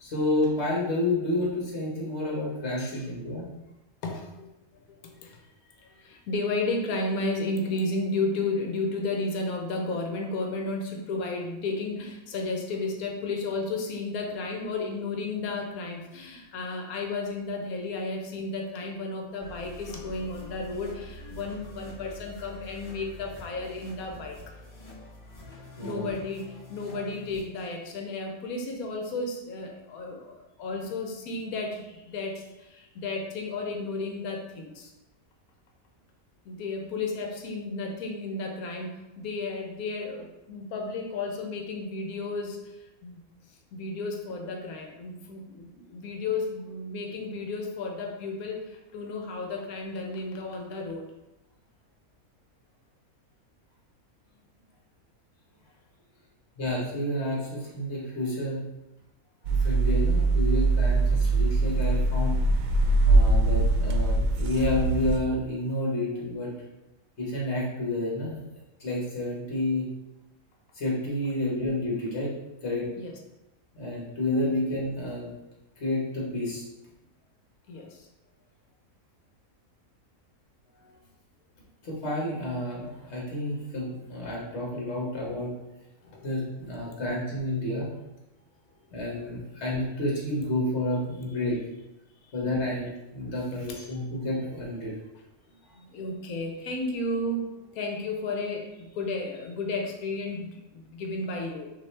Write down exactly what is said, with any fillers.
So, Payal, do you, do you want to say anything more about crimes in India? Dividing crime is increasing due to due to the reason of the government government not should provide taking suggestive step. Police also seeing the crime or ignoring the crimes. Uh, i was in the Delhi. I have seen the crime. One of the bike is going on the road. One one person come and make the fire in the bike. Oh, Nobody nobody take the action. Uh, police is also uh, also seeing that that that thing or ignoring the things. The police have seen nothing in the crime. They are they are public also making videos videos for the crime, videos making videos for the people to know how the crime done in the on the road. yeah. So you are also seeing the future of India, you know, during crimes studies. Like I found uh, that uh, we have we are ignored it, but it's an act together. No? It's like seventy safety regular duty, like correct, Yes, and together we can uh, create the peace. yes. So, Pal, uh, I think the, uh, I've talked a lot about the uh, crimes in India, and I need to actually go for a break. For that, I need the conversation to get ended. Okay, thank you. Thank you for a good good experience given by you.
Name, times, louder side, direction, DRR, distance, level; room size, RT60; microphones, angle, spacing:
voice 1, 0.0-3.5 25.8-26.1 56.6-58.7 59.6-62.4 63.0-66.5 67.2-68.4 68.8-69.9 70.7-72.3 72.6-72.9 73.7-75.3 75.8-76.6 81.8-85.5 86.2-87.9 88.9-91.6 92.3-94.9, left 1 dB, 50° left, -4 dB, 1.5 m, -30 dB
voice 2, 4.0-4.5 4.7-5.4 5.8-24.4 25.8-34.9 36.4-42.8 43.0-43.2 43.7-51.1 73.0-73.2 74.4-74.5 77.7-78.1 80.8-81.0 86.0-86.3 93.7-93.8 95.7-101.7, left 3 dB, 75° left, 2 dB, 1.1 m, -33 dB
sound 1, 19.4-27.4, left 1 dB, 5° left, 1.4 m, -46 dB
sound 2, 59.4-65.2, right 2 dB, 70° right, 0.9 m, -22 dB
5.8 x 2.5 x 3.3 m, 0.95 s
omnidirectional pair, 1.5 m